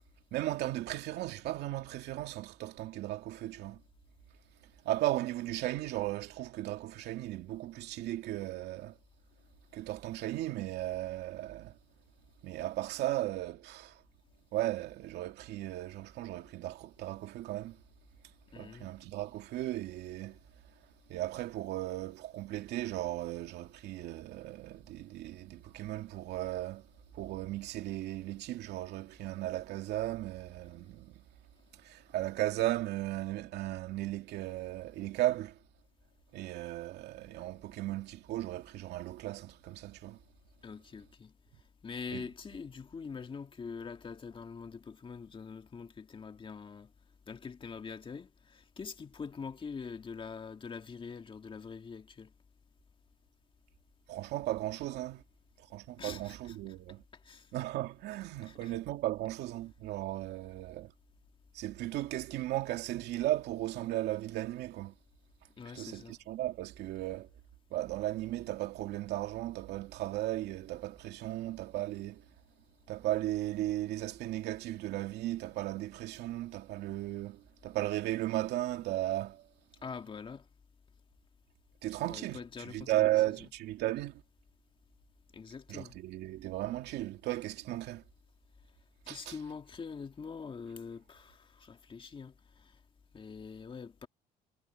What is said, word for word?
Même en termes de préférence, j'ai pas vraiment de préférence entre Tortank et Dracofeu, tu vois. À part au niveau du Shiny, genre je trouve que Dracofeu Shiny il est beaucoup plus stylé que, euh, que Tortank Shiny, mais, euh, mais à part ça, euh, pff, ouais, j'aurais pris, euh, genre, je pense que j'aurais pris Dark- Dracofeu quand même. J'aurais pris un Mhm. petit Dracofeu et, et après pour, euh, pour compléter, genre euh, j'aurais pris euh, des, des- des Pokémon pour, euh, pour euh, mixer les, les types, genre j'aurais pris un Alakazam, euh, Alakazam, euh, un, un Elec- euh, Elecable. Et, euh, et en Pokémon type O, j'aurais pris genre un Loclas, un truc comme ça, tu vois. Ok, ok. Et Mais tu sais, du coup, imaginons que là, t'es dans le monde des Pokémon ou dans un autre monde que t'aimerais bien, dans lequel t'aimerais bien atterrir. Qu'est-ce qui pourrait te manquer de la, de la vie réelle, genre de la vraie vie actuelle? franchement, pas grand-chose, hein. Franchement, pas grand-chose. euh. Non, honnêtement, pas grand-chose, hein. Genre, euh, c'est plutôt qu'est-ce qui me manque à cette vie-là pour ressembler à la vie de l'animé, quoi. Ouais, Plutôt c'est cette ça. question-là, parce que euh, bah, dans l'animé, t'as pas de problème d'argent, t'as pas de travail, euh, t'as pas de pression, t'as pas les, t'as pas les, les, les aspects négatifs de la vie, t'as pas la dépression, t'as pas le, t'as pas le réveil le matin, t'as, Ah, bah là, t'es je pourrais tranquille, pas te dire tu le vis contraire, ta, c'est tu, sûr. tu vis ta vie. Genre, Exactement. t'es, t'es vraiment chill. Toi, qu'est-ce qui te manquerait? Qu'est-ce qui me manquerait, honnêtement? Euh, pff, je réfléchis, hein. Mais ouais,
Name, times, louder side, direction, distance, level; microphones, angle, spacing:
voice 1, 0.3-3.8 4.8-9.0 9.7-11.8 12.4-14.0 14.5-17.8 18.6-20.4 21.1-26.9 27.1-31.2 31.8-35.6 36.3-40.2 42.1-42.2 54.1-55.2 55.6-57.0 57.5-60.9 61.5-64.9 65.7-67.3 67.7-72.2 72.9-79.4 81.8-84.2 85.7-88.0 89.1-89.3, right 15 dB, 80° right, 2.4 m, -36 dB
voice 2, 18.5-18.9 40.6-41.3 41.8-46.9 47.3-52.3 56.0-56.7 57.2-57.5 58.4-58.7 65.6-66.2 79.8-80.5 82.1-83.1 83.4-83.5 85.3-86.0 89.1-92.3 92.6-92.7 93.1-94.1, left 5 dB, 30° left, 2.2 m, -44 dB
cardioid pair, 110°, 17 cm